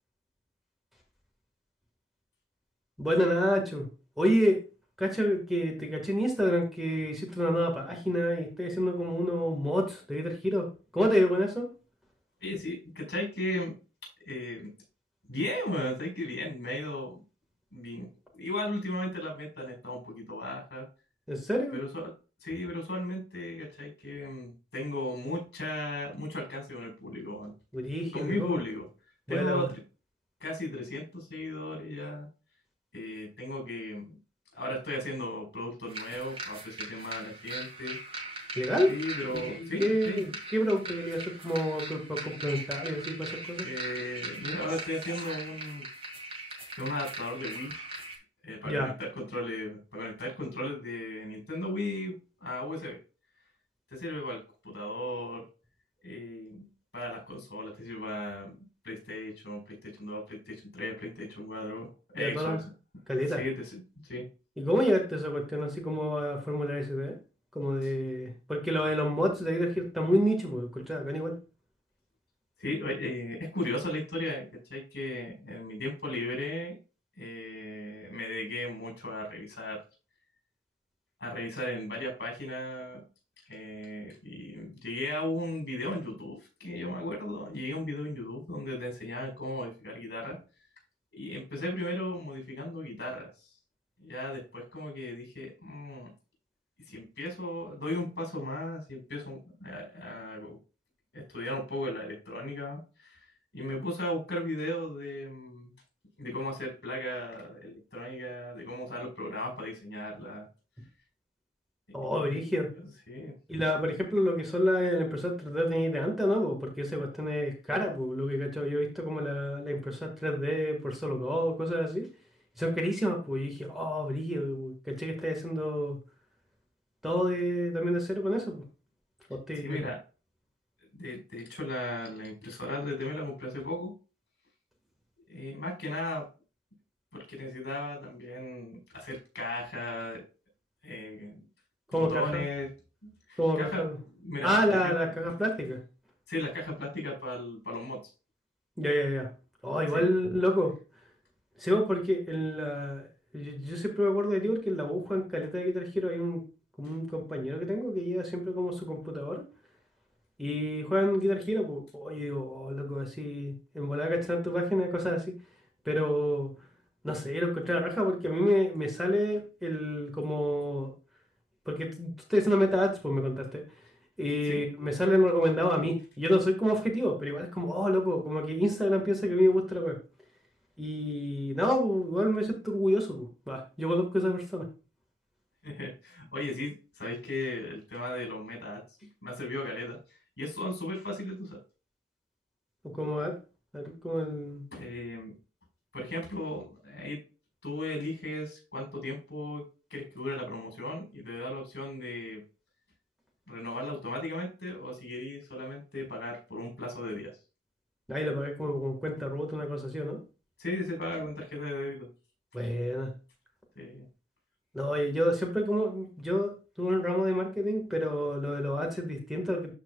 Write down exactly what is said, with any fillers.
Bueno, Nacho. Oye, cacho que te caché en Instagram que hiciste una nueva página y estoy haciendo como unos mods de Guitar Hero. ¿Cómo te ha ido con eso? Sí, sí, ¿cachai? Que eh, bien, bueno, sabes que bien, me ha ido bien. Igual últimamente las ventas han estado un poquito bajas, ¿En serio? pero usual- sí, pero usualmente, ¿cachai? Que mm, tengo mucha, mucho alcance con el público, man. Con mi Brígido. público. Tengo Bueno, tre- casi trescientos seguidores ya. Eh, tengo que, ahora estoy haciendo productos nuevos para ofrecerle más a la gente. ¿legal? Sí, pero ¿Y sí, sí. qué, qué producto quería hacer como co- complementario, así para hacer cosas? Eh, mira, ahora estoy haciendo un, un adaptador de Wii eh, para Ya, conectar controles, para conectar controles de Nintendo Wii a U S B. Te sirve para el computador, eh, para las consolas, te sirve para PlayStation, PlayStation dos, PlayStation tres, PlayStation cuatro, ya toda Xbox. la Sí, caleta. te sir- sí. ¿Y cómo llegaste a esa cuestión así como a Fórmula S P? Como de... Porque lo de los mods de Guitar Hero está muy nicho, pues, escuchá, acá igual. Sí, oye, eh, es curiosa la historia, ¿cachai? Que en mi tiempo libre eh, me dediqué mucho a revisar a revisar en varias páginas eh, y llegué a un video en YouTube, que yo me acuerdo, llegué a un video en YouTube donde te enseñaban cómo modificar guitarra y empecé primero modificando guitarras. Ya después como que dije, "Mm, y si empiezo, doy un paso más, y empiezo a, a estudiar un poco de la electrónica y me puse a buscar videos de, mm, de cómo hacer placas electrónicas, de cómo usar los programas para diseñarlas. Oh, Y brígido. sí, Y la, por ejemplo, lo que son las, las impresoras tres D tenéis de antes, ¿no? Po? Porque esa cuestión es cara, pues, lo que cachado. Yo he visto como la, las impresoras tres D por solo dos, cosas así. Son carísimas, pues. Y dije, oh, brígido, caché que estáis haciendo todo de, también de cero con eso, pues. O estoy sí, equivocado. mira, de, de hecho la, la impresora tres D me la compré hace poco, eh, más que nada porque necesitaba también hacer cajas, eh, ¿Cómo caja? botones, ¿Cómo cajas, caja? mira, Ah, por la, ejemplo, las cajas plásticas. sí, las cajas plásticas para los mods, Ya, ya, ya. Oh, sí, igual, loco. Sí, pues, porque en la, yo, yo siempre me acuerdo de ti porque en la U, en Caleta de Guitar Hero, hay un, como un compañero que tengo que lleva siempre como su computador. Y juegan Guitar Hero, pues, oye, digo, oh, loco, así, en volada cachar tu página, cosas así. Pero, no sé, lo encontré a la raja porque a mí me, me sale el como. Porque tú tú estás haciendo meta ads, pues me contaste. sí, Y me salen recomendados a mí. Y yo no soy como objetivo, pero igual es como, oh, loco, como que Instagram piensa que a mí me gusta la web. Y no, pues, igual me siento orgulloso, pues. Va, yo conozco a esa persona. oye, sí, sabéis que el tema de los meta ads me ha servido caleta y esos son súper fáciles de usar. O como, a ver, a ver, como el. Eh, por ejemplo, ahí tú eliges cuánto tiempo quieres que dure la promoción y te da la opción de renovarla automáticamente o si queréis solamente pagar por un plazo de días. Ahí lo pagué como con cuenta rota, una cosa así, ¿o no? Sí, se paga con tarjeta de débito. Bueno. Sí. No, yo siempre como, yo tuve un ramo de marketing, pero lo de los ads es distinto.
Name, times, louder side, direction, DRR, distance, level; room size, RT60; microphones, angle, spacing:
voice 1, 3.0-3.9 4.2-4.6 5.0-10.7 10.9-11.7 21.3-21.8 27.7-28.6 29.3-29.7 38.5-38.9 39.3-43.7 48.6-48.9 62.2-62.6 63.1-63.4 64.6-67.1 67.5-71.3 111.9-112.7 113.5-122.1 122.6-126.0 127.0-128.6 129.3-129.8 141.9-142.4 143.4-144.0 144.4-145.8 148.8-149.3 149.6-150.7 151.6-153.1 153.3-156.4 156.8-159.4 160.4-165.3 165.8-166.5 167.0-170.9 171.6-173.6 174.2-180.0 180.8-184.6 192.9-193.3 193.7-194.6 208.1-210.2 212.5-213.1 214.7-216.5 216.8-219.7, equal, ahead, 1 dB, 1.6 m, -29 dB
voice 2, 12.4-13.7 14.2-14.7 15.3-17.2 17.7-20.8 21.7-22.1 22.4-27.5 28.1-28.9 29.3-29.8 30.4-32.3 32.9-34.1 34.5-38.0 38.9-40.3 43.6-45.8 46.8-47.7 48.4-52.1 52.4-53.0 53.9-55.4 56.0-56.7 56.9-58.6 58.8-62.6 63.4-64.3 72.6-76.7 77.2-79.8 81.2-83.0 83.5-90.4 91.1-93.3 94.0-96.1 96.9-100.6 101.1-103.2 103.5-105.7 106.2-110.5 112.1-112.4 112.8-113.3 129.6-130.0 130.9-133.9 135.3-136.2 137.1-140.2 140.8-141.4 141.9-142.7 143.0-143.8 144.2-144.9 146.3-148.0 149.9-150.1 174.5-174.6 185.6-188.8 189.2-190.0 190.4-191.6 194.7-195.3 195.9-197.2 197.6-199.6 199.9-202.4 203.5-207.3 210.6-212.1 213.7-214.0, left 1 dB, 65° left, 3 dB, 4.7 m, -36 dB
Gieger Counter Hot Zone Zombie Forest, 35.9-48.2, right 2 dB, 30° right, 2.3 m, -40 dB
13.0 x 4.6 x 2.3 m, 0.31 s
head